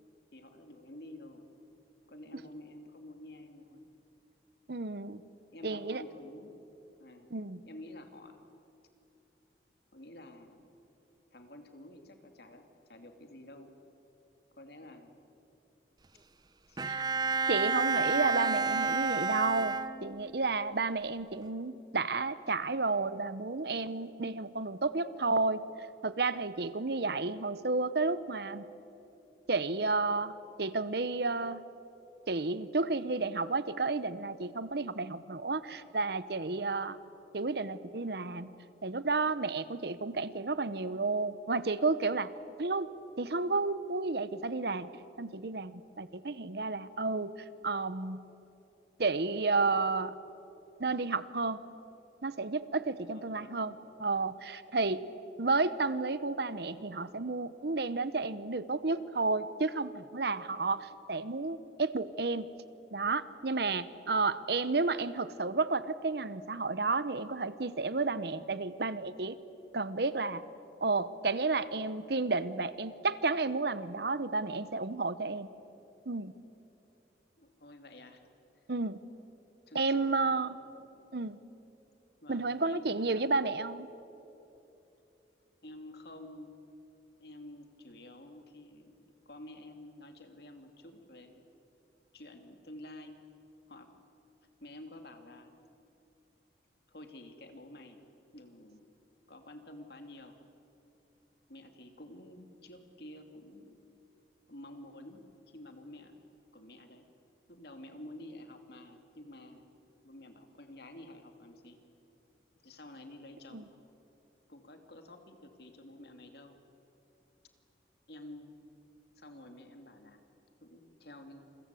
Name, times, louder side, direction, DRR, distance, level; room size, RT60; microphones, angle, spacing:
voice 1, 0.3-1.5 2.1-3.9 5.5-6.6 7.0-7.3 7.6-8.4 9.9-10.7 11.3-13.7 14.5-15.2 16.7-16.8 53.1-53.8 77.4-78.2 79.7-80.5 80.8-81.1 82.2-83.3 85.6-86.5 87.2-91.5 92.1-93.2 93.7-93.9 94.6-95.5 96.9-98.0 98.3-98.9 99.3-100.4 101.5-103.8 104.5-106.2 106.5-107.1 107.5-109.7 110.0-111.8 112.6-113.7 114.5-116.6 118.1-118.5 119.2-120.2 120.6-121.5, left 1 dB, 60° left, 6 dB, 2.6 m, -50 dB
voice 2, 4.7-5.2 5.6-6.0 7.3-7.6 16.8-17.0 17.5-19.7 20.0-25.6 26.0-28.6 29.5-30.3 30.6-31.6 32.3-37.0 37.3-38.5 38.8-42.3 42.6-42.9 43.2-44.9 45.2-47.3 47.6-48.2 49.0-50.1 50.8-51.6 52.2-55.1 55.4-62.5 62.9-69.4 69.7-70.4 70.8-75.5 76.1-76.3 78.7-79.0 79.7-80.6 81.1-81.4 82.3-83.9 113.5-113.6, right 3 dB, 60° right, 15 dB, 0.9 m, -31 dB
Bowed string instrument, 16.8-20.4, right 4 dB, 20° right, 0.7 m, -30 dB
28.5 x 22.5 x 8.4 m, 3.0 s
head